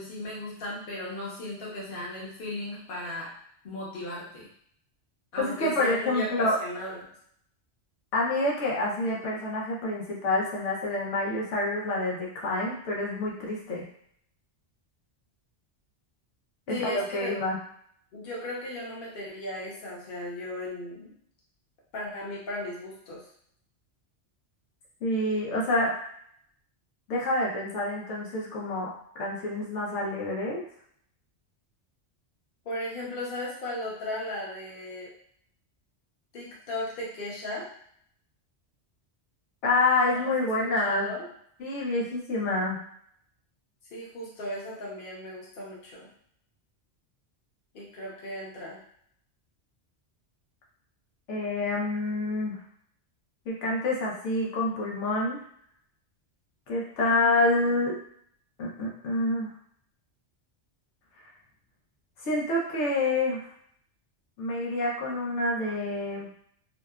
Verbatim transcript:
sí me gustan, pero no siento que sean el feeling para motivarte. Pues es que, Aunque por sean muy ejemplo, apasionados. a mí de que así de personaje principal se me hace de Miley Cyrus la de Decline, pero es muy triste. Es Sí, a es lo que que iba. yo creo que yo no metería esa, o sea, yo en, para mí, para mis gustos. Y, o sea, déjame pensar entonces como canciones más alegres. Por ejemplo, ¿sabes cuál otra? La de TikTok de Kesha. Ah, es ¿La has muy buena. escuchado? Sí, viejísima. Sí, justo, esa también me gusta mucho y creo que entra. Em, que cantes así con pulmón. ¿Qué tal? Mm, mm, mm. Siento que me iría con una de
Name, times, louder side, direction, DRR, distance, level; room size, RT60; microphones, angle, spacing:
voice 1, 0.0-3.3 3.6-4.5 5.3-7.0 16.7-17.3 18.1-21.1 21.9-23.2 32.6-35.1 36.3-37.6 40.1-40.3 40.8-41.2 43.9-46.1 47.7-48.8, left 1 dB, 55° left, -5 dB, 0.9 m, -36 dB
voice 2, 5.4-6.6 8.1-13.8 16.7-17.6 25.0-25.9 27.1-30.6 39.6-41.1 41.6-42.8 51.3-52.6 53.5-55.4 56.7-58.0 58.6-59.5 62.2-63.5 64.4-66.3, left 2 dB, 90° left, -4 dB, 1.0 m, -27 dB
2.8 x 2.1 x 2.3 m, 0.65 s
omnidirectional pair, 1.2 m